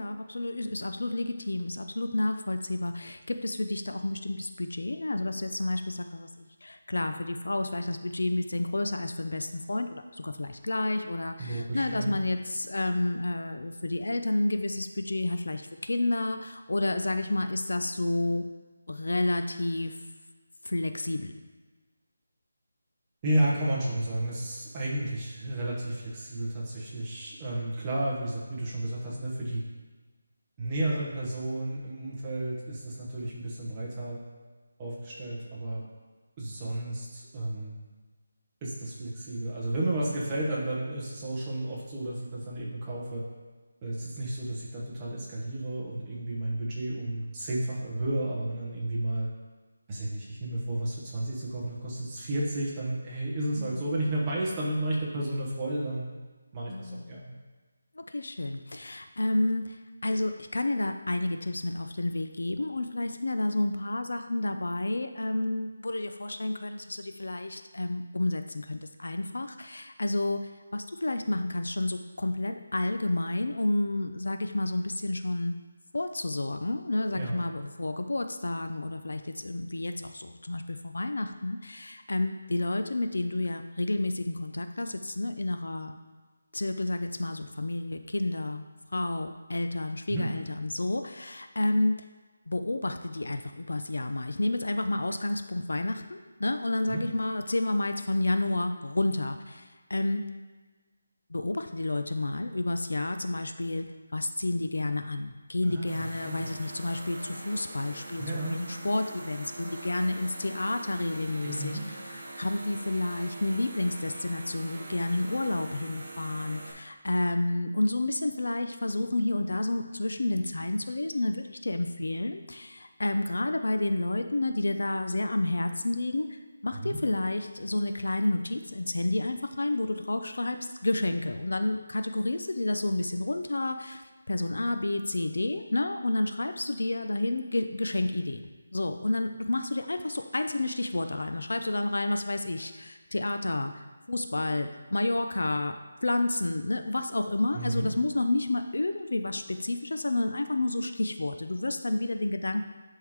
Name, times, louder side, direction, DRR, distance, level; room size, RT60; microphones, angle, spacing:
voice 1, 0.0-18.5 18.9-20.0 20.6-21.3 53.6-53.8 56.7-57.1 58.0-59.8 60.0-75.5 75.9-85.9 86.5-88.6 88.9-92.1 92.5-100.3 101.3-130.6 130.8-152.7, left 2 dB, 90° left, 7 dB, 0.6 m, -30 dB
voice 2, 11.4-12.1 23.2-29.6 30.6-34.2 34.8-35.8 36.4-37.8 38.6-43.2 43.8-49.3 49.9-56.1 56.5-57.3 77.1-77.4 90.1-90.3 96.9-97.0 105.7-106.4 108.2-108.6 111.4-111.9 126.7-127.0 147.5-147.9, right 1 dB, 15° right, -6 dB, 1.2 m, -32 dB
sound 1, 105.9-116.7, right 2 dB, 45° right, 1.4 m, -43 dB
10.5 x 3.7 x 3.1 m, 1.4 s
figure-of-eight pair, 175°, 0 cm